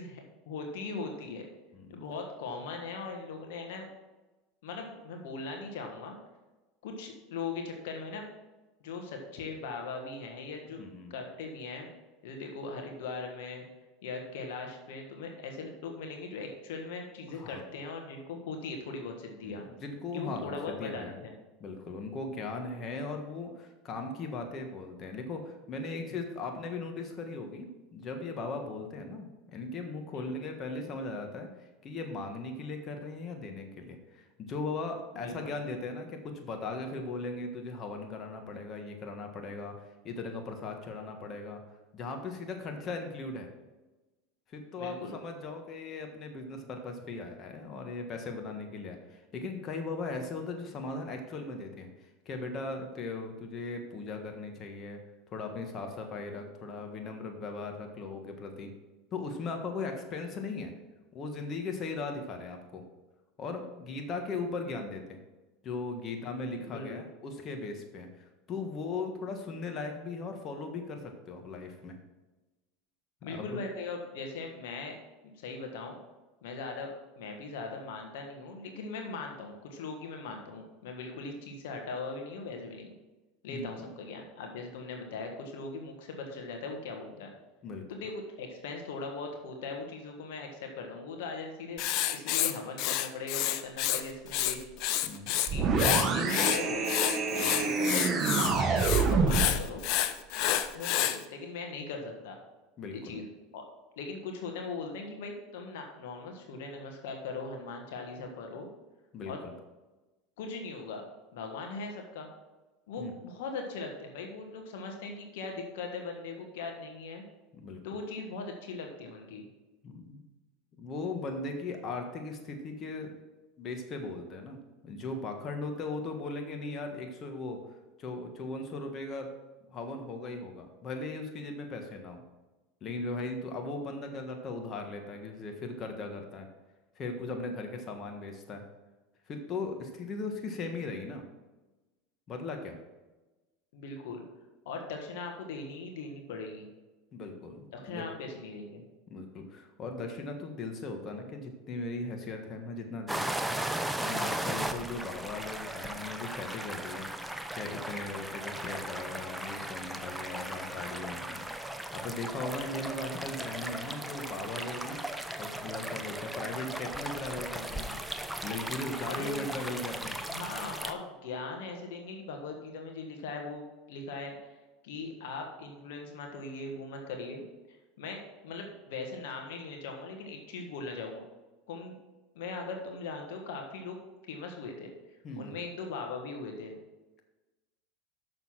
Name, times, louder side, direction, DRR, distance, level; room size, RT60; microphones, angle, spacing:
voice 1, 0.0-1.4 1.9-3.9 4.6-6.2 6.8-8.3 8.8-10.8 11.1-11.9 12.2-13.6 14.0-19.7 20.1-21.3 30.1-30.3 35.1-35.5 44.8-45.2 66.6-67.1 73.2-75.0 75.2-76.0 76.4-82.9 83.4-87.3 87.9-91.8 92.1-94.6 95.3-96.9 97.5-99.8 100.4-102.4 102.9-103.2 103.5-103.7 104.0-108.7 109.3-109.4 110.4-111.1 111.3-112.3 112.9-117.2 117.8-119.5 143.7-144.2 144.6-146.7 147.7-148.8 168.9-169.4 170.3-174.4 174.8-177.4 177.7-181.2 181.7-182.0 182.3-184.0 184.3-184.9 185.4-186.8, left 4 dB, 75° left, 3 dB, 1.3 m, -40 dB
voice 2, 10.8-11.1 17.3-17.6 19.4-21.2 21.6-41.6 41.9-43.5 44.5-55.0 55.3-58.7 59.1-60.7 61.1-62.8 63.4-65.2 65.6-72.0 73.2-73.6 83.5-83.9 87.6-87.8 95.0-95.3 97.3-97.6 102.8-103.2 109.1-109.5 113.0-113.1 117.5-117.8 119.8-120.2 120.8-123.1 123.6-124.6 124.8-127.6 128.0-129.3 129.7-132.2 132.8-136.5 136.9-138.6 139.3-141.2 142.3-142.8 147.1-148.0 149.1-153.6 154.0-161.4 161.9-168.0 168.4-170.2 185.2-185.6, left 3 dB, 40° left, 4 dB, 1.5 m, -38 dB
Writing, 91.8-94.0 94.3-95.5 95.8-101.2, left 13 dB, 60° left, 0.6 m, -29 dB
sound 1, 95.5-99.6, right 4 dB, 35° right, 1.1 m, -27 dB
sound 2, 153.1-170.9, right 1 dB, 5° right, 0.7 m, -37 dB
6.7 x 6.5 x 5.9 m, 1.1 s
hypercardioid pair, 100°, 0 cm